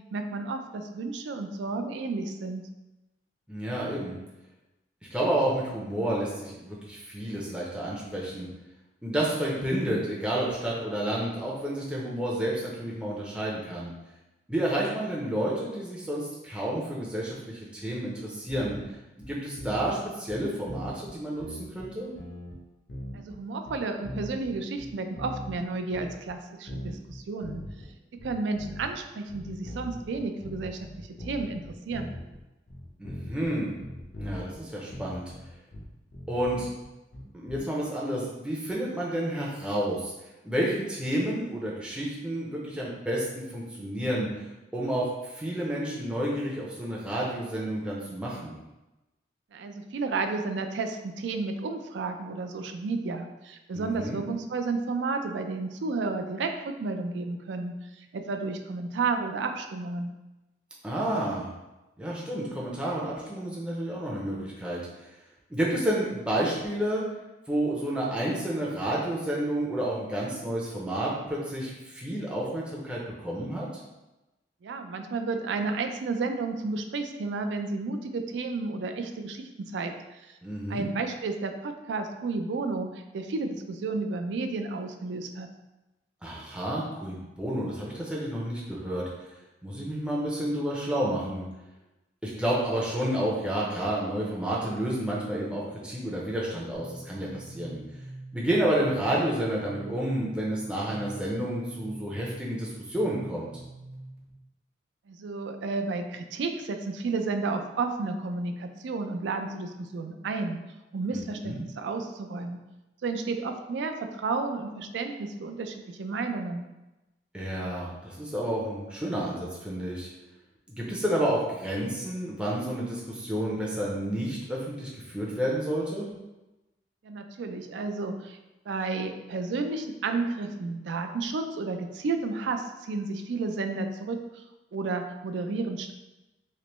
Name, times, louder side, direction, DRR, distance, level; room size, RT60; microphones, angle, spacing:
voice 1, 0.1-2.6 23.1-27.6 28.2-32.1 49.5-60.1 74.6-80.3 80.7-85.5 105.1-110.6 110.9-112.6 113.0-116.6 127.0-128.4 128.7-134.4 134.7-135.9, right 3 dB, 80° right, 6 dB, 0.4 m, -32 dB
voice 2, 3.5-4.2 5.1-8.5 9.0-13.9 14.5-18.8 19.3-22.1 33.0-33.7 34.2-35.2 36.3-36.7 37.3-40.1 40.4-44.4 44.7-48.5 53.7-54.2 60.8-61.5 62.0-65.1 65.5-67.0 67.5-73.7 80.4-80.9 86.2-89.0 89.6-91.5 92.2-97.8 98.3-103.5 111.4-111.6 117.3-120.1 120.8-126.1, right 1 dB, 5° right, -5 dB, 0.5 m, -30 dB
sound 1, 18.5-18.9 19.2-20.0 20.3-21.1 21.4-22.6 22.9-23.4 23.7-25.6 25.9-26.3 26.7-27.9 28.2-29.0 29.3-32.4 32.7-33.5 33.8-34.6 34.9-37.6, equal, 70° left, 0.6 m, -40 dB
sound 2, 96.7-104.3, right 1 dB, 55° right, 0.8 m, -44 dB
3.2 x 2.9 x 3.0 m, 1.0 s
head